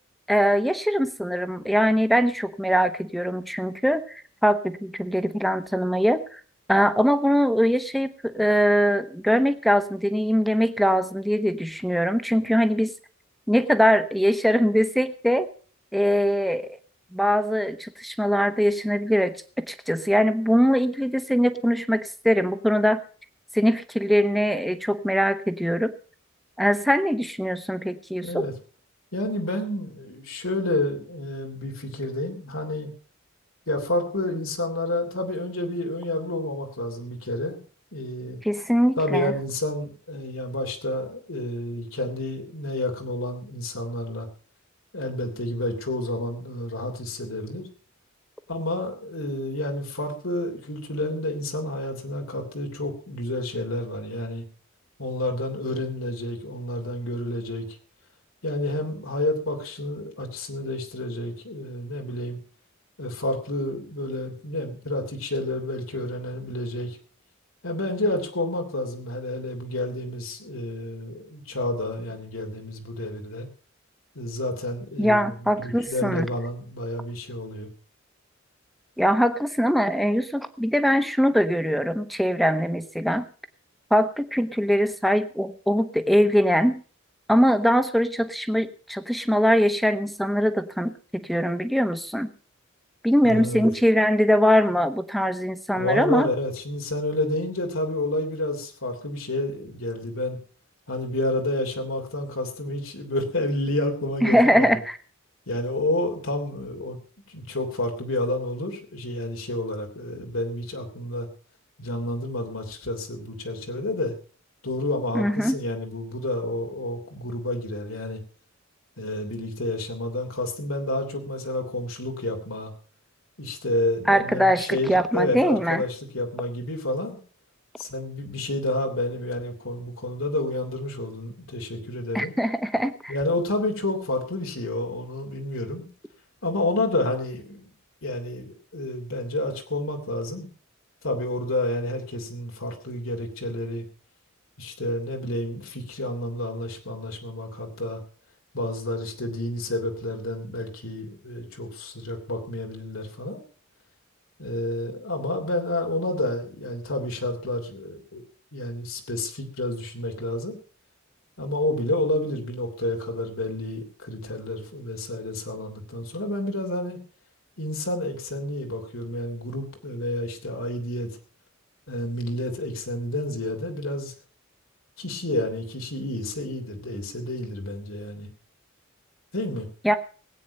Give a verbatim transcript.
Ee, yaşarım sanırım. Yani ben de çok merak ediyorum çünkü farklı kültürleri falan tanımayı. Ee, ama bunu yaşayıp e, görmek lazım, deneyimlemek lazım diye de düşünüyorum. Çünkü hani biz ne kadar yaşarım desek de e, bazı çatışmalarda yaşanabilir aç- açıkçası. Yani bununla ilgili de seninle konuşmak isterim. Bu konuda senin fikirlerini e, çok merak ediyorum. Ee, sen ne düşünüyorsun peki Yusuf? Evet. Yani ben şöyle e, bir fikirdeyim. Hani ya farklı insanlara tabii önce bir ön yargılı olmamak lazım bir kere. E, tabii yani Kesinlikle. insan e, ya başta e, kendine yakın olan insanlarla elbette ki belki çoğu zaman e, rahat hissedebilir. Ama e, yani farklı kültürlerin de insan hayatına kattığı çok güzel şeyler var. Yani onlardan öğrenilecek, onlardan görülecek. Yani hem hayat bakışını açısını değiştirecek, e, ne bileyim e, farklı böyle ne pratik şeyler belki öğrenebilecek. Ya bence açık olmak lazım hele hele bu geldiğimiz e, çağda yani geldiğimiz bu devirde. E, Zaten Ya e, haklısın. büyüklerle falan bayağı bir şey oluyor. Ya haklısın ama e, Yusuf bir de ben şunu da görüyorum çevremde mesela. Farklı kültürlere sahip ol- olup da evlenen ama daha sonra çatışma çatışmalar yaşayan insanlara da tanıklık ediyorum biliyor musun? Bilmiyorum senin Evet. çevrende de var mı bu tarz insanlar Var var, ama evet. Şimdi sen öyle deyince tabii olay biraz farklı bir şeye geldi. Ben hani bir arada yaşamaktan kastım hiç böyle evliliği aklıma getirmedi. Yani o tam e, o çok farklı bir alan olur. Şey, yani şey olarak e, benim hiç aklımda canlandırmadım açıkçası bu çerçevede de. Doğru ama hı hı, haklısın yani bu bu da o, o gruba girer. Yani e, birlikte yaşamadan kastım ben daha çok mesela komşuluk yapma, işte ne, ne bir arkadaşlık şey yapma evet değil mi? arkadaşlık yapma gibi falan. Sen bir, bir şey daha benim yani konu- bu konuda da uyandırmış oldun. Teşekkür ederim. Yani o tabii çok farklı bir şey o onu bilmiyorum. Ama ona da hani yani e, bence açık olmak lazım. Tabii orada yani herkesin farklı gerekçeleri işte ne bileyim fikri anlamda anlaşıp anlaşmamak hatta bazıları işte dini sebeplerden belki e, çok sıcak bakmayabilirler falan. E, ama ben ha, ona da yani tabii şartlar e, yani spesifik biraz düşünmek lazım. Ama o bile olabilir bir noktaya kadar belli kriterler vesaire sağlandıktan sonra ben biraz hani insan eksenli bakıyorum yani grup veya işte aidiyet e, millet ekseninden ziyade biraz kişi yani kişi iyiyse iyidir değilse değildir bence yani değil mi?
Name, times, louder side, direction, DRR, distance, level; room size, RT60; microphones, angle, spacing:
voice 1, 0.3-6.4 6.7-12.9 13.5-15.5 15.9-16.8 17.1-23.0 23.5-25.9 26.6-28.4 38.4-39.3 75.0-76.3 79.0-83.2 83.9-86.8 87.3-92.3 93.0-96.3 104.2-105.0 115.1-115.5 124.1-125.8 132.1-133.2 179.8-180.0, equal, ahead, 10 dB, 1.1 m, -22 dB
voice 2, 28.2-28.5 29.1-32.9 33.7-37.6 37.9-38.4 39.0-44.3 44.9-47.7 48.5-54.4 55.0-57.8 58.4-62.4 63.0-67.0 67.6-73.5 74.1-77.7 93.2-93.7 95.7-100.4 100.9-104.8 105.5-107.0 107.3-111.3 111.8-114.1 114.6-118.2 119.0-122.7 123.4-127.2 127.8-132.3 133.1-135.9 136.4-137.7 138.0-140.5 141.0-143.9 144.6-148.0 148.5-153.4 154.4-158.2 158.5-160.5 161.4-167.0 167.6-171.1 171.9-174.1 175.0-178.3 179.3-179.7, left 1 dB, 90° left, 2 dB, 3.2 m, -29 dB
19.5 x 9.0 x 5.4 m, 0.41 s
head